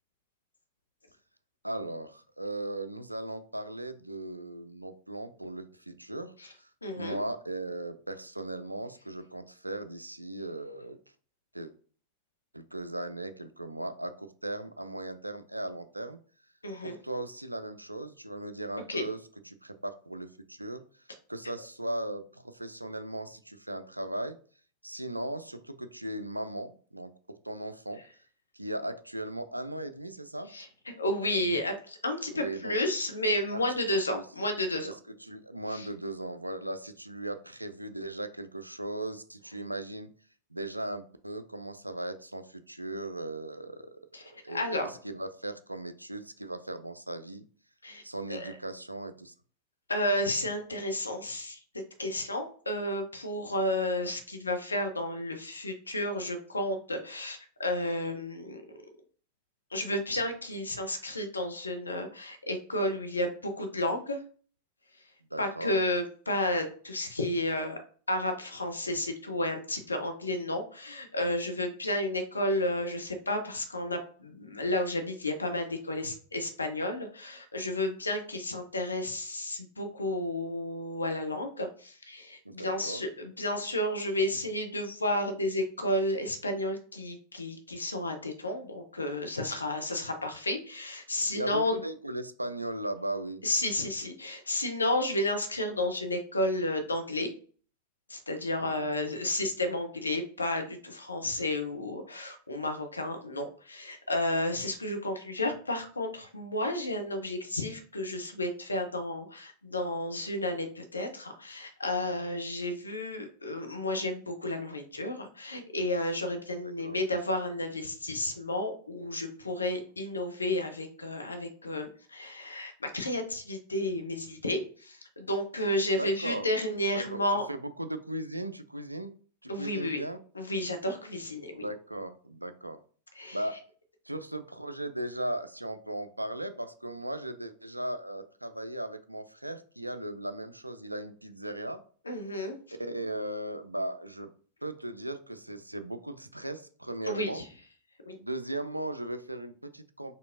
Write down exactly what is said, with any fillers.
Alors, heu, nous allons parler de nos plans pour le futur. Mmh. Moi, heu, personnellement, ce que je compte faire d'ici, heu, quel quelques années, quelques mois, à court terme, à moyen terme et à long terme. Pour Mmh. toi aussi, la même chose. Tu vas me dire un OK. peu ce que tu prépares pour le futur, que ça soit, heu, professionnellement si tu fais un travail. Sinon, surtout que tu es une maman, donc pour ton enfant qui a actuellement un an et demi, c'est ça? Oui, un p un petit peu Oui, donc plus, mais un moins petit de peu deux ans, plus. moins de deux ans. Est-ce que tu moins de deux ans, voilà, si tu lui as prévu déjà quelque chose, si tu imagines déjà un peu comment ça va être son futur, heu et et Alors, ce qu'il va faire comme études, ce qu'il va faire dans sa vie, son éducation et tout ça. heu, c'est intéressant cette question. Heu, pour, heu, ce qu'il va faire dans le futur, je compte, hem, je veux bien qu'il s'inscrit dans une, heu, école où il y a beaucoup de langues, pas D'accord, que pas tout ce qui est, heu, arabe, français, c'est tout et un petit peu anglais, non. Heu, je veux bien une école, heu, je sais pas, parce qu'on a là où j'habite, il y a pas mal d'écoles es espagnoles. Je veux bien qu'ils s'intéressent beaucoup à la langue. Bien sûr, d'accord, bien sûr, je vais essayer de voir des écoles espagnoles qui, qui, qui sont à Tétouan, donc euh, ça sera, ça sera parfait. il y a beaucoup Sinon, d'écoles espagnoles là-bas, oui. si, si, si. Sinon, je vais l'inscrire dans une école euh, d'anglais, c'est-à-dire Mmh. euh, système anglais, pas du tout français ou, ou marocain, non. Euh, c'est ce que je compte lui faire. Par contre, moi, j'ai un objectif que je souhaite faire dans, dans une année peut-être. Euh, j'ai vu, euh, moi, j'aime beaucoup la nourriture et euh, j'aurais bien D'accord, aimé d'avoir un investissement où je pourrais innover avec, euh, avec euh, ma créativité et mes idées. Donc, euh, j'avais vu d'accord, d'accord. Tu dernièrement, fais beaucoup de cuisine? Tu cuisines? Tu oui, oui, cuisines oui, bien? oui, j'adore cuisiner, oui. D'accord, d'accord. Bah, sur ce projet déjà, si on peut en parler, parce que moi, j'ai déjà euh, travaillé avec mon frère qui a le- la même chose. Il a une pizzeria Mhm. et euh, bah, je peux te dire que c'est c'est beaucoup de stress, Oui, premièrement. oui. Deuxièmement, je vais faire une petite campagne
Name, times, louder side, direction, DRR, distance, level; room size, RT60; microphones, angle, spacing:
voice 1, 1.6-6.3 6.6-6.7 7.0-11.0 11.5-11.7 12.5-16.2 16.8-19.2 19.4-20.8 21.3-24.4 24.8-27.1 27.4-28.0 28.5-30.5 32.3-32.8 33.5-33.6 34.1-34.2 34.8-34.9 35.2-40.1 40.5-44.0 44.4-47.4 48.0-49.3 65.3-65.8 82.5-83.0 91.3-93.4 98.6-99.1 116.6-117.0 126.0-126.5 126.9-129.1 129.4-130.2 131.5-132.8 133.3-133.5 134.1-141.8 142.8-144.3 144.6-147.4 148.2-150.2, right 1 dB, 85° right, 10 dB, 0.3 m, -37 dB
voice 2, 6.8-7.2 16.6-16.9 18.9-19.0 30.5-30.7 31.0-34.9 35.7-35.9 44.1-44.9 47.8-48.0 48.3-48.5 49.9-51.6 52.0-58.6 59.7-64.2 65.4-67.8 68.1-91.8 93.4-97.3 98.1-127.5 129.5-130.0 130.3-131.6 133.2-133.4 142.1-142.6 147.0-147.5 148.0-148.2, left 1 dB, 80° left, 5 dB, 0.7 m, -32 dB
4.3 x 3.3 x 2.6 m, 0.43 s
figure-of-eight pair, 90°, 0 cm